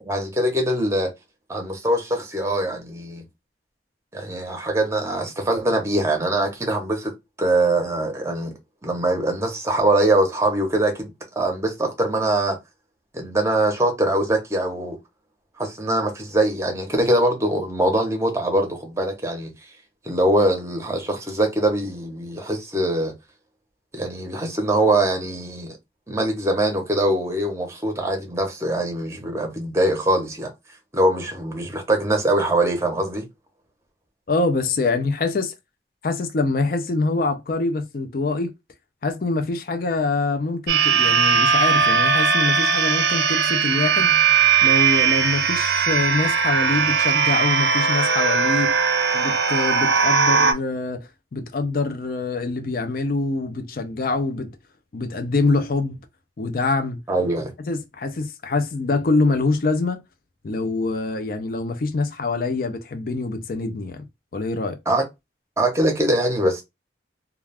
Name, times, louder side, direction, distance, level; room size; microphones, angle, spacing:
voice 1, 0.0-1.1 1.5-3.2 4.1-7.1 7.4-8.5 8.8-12.6 13.1-15.0 15.6-19.5 20.0-23.1 23.9-25.8 26.1-30.5 30.9-33.3 57.1-57.5 64.9-65.0 65.6-66.6, right 1 dB, 15° right, 0.7 m, -22 dB
voice 2, 34.3-35.5 36.0-38.5 39.0-44.1 44.6-48.7 49.1-54.5 54.9-56.0 56.4-57.0 57.7-60.0 60.4-64.0 64.3-64.8, left 3 dB, 50° left, 0.4 m, -25 dB
sound 1, 40.7-50.5, right 6 dB, 70° right, 0.5 m, -19 dB
2.3 x 2.2 x 3.3 m
head